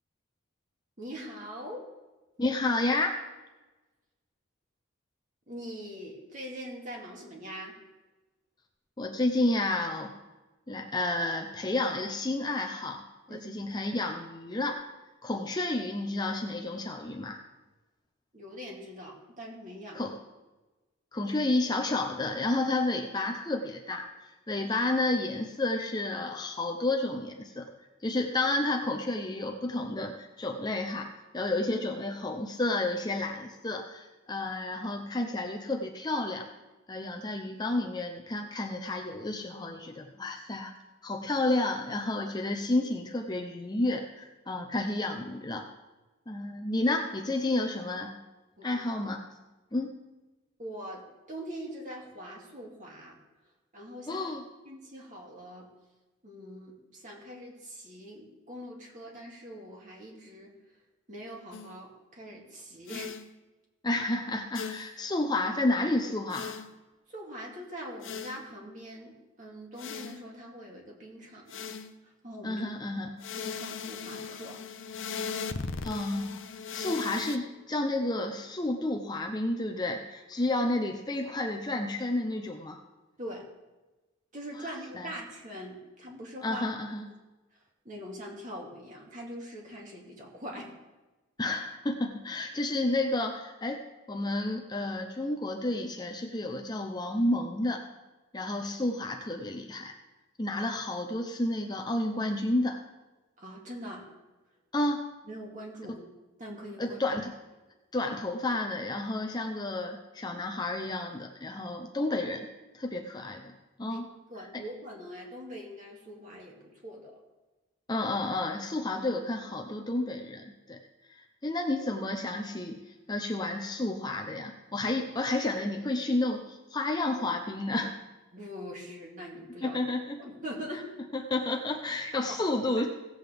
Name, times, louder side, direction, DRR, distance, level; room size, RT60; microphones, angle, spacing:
voice 1, 1.0-1.9 5.5-7.8 13.3-13.7 18.3-20.1 48.6-48.8 50.6-53.2 53.7-54.3 54.6-55.7 56.2-60.5 61.1-63.1 67.1-71.7 72.0-72.6 73.4-74.6 83.2-83.4 84.3-86.6 87.8-90.7 103.4-104.1 105.3-106.0 106.4-107.0 113.9-114.0 114.3-117.2 128.3-129.8 130.2-130.9 132.1-132.4, equal, 35° right, -2 dB, 2.3 m, -43 dB
voice 2, 2.4-3.2 9.0-10.1 10.7-14.8 15.2-17.4 19.9-20.2 21.1-27.7 28.0-31.1 31.3-36.5 36.9-40.7 41.0-45.7 46.3-48.2 48.6-49.2 49.7-49.9 54.1-54.4 63.8-66.5 72.4-73.1 75.8-76.4 76.7-82.8 84.6-85.1 86.4-87.1 91.4-93.8 94.1-97.8 98.3-99.9 100.4-102.8 104.7-105.0 106.8-107.3 107.9-112.5 112.7-114.1 114.5-114.6 117.9-120.8 121.1-128.0 129.6-130.2 131.1-132.9, left 2 dB, 20° left, 2 dB, 0.6 m, -31 dB
sound 1, 61.5-61.8 62.9-63.3 64.6-65.0 66.3-66.7 68.0-68.4 69.8-70.2 71.5-72.0 73.2-77.4, left 5 dB, 65° left, 0.6 m, -38 dB
16.5 x 8.0 x 3.5 m, 1.1 s
head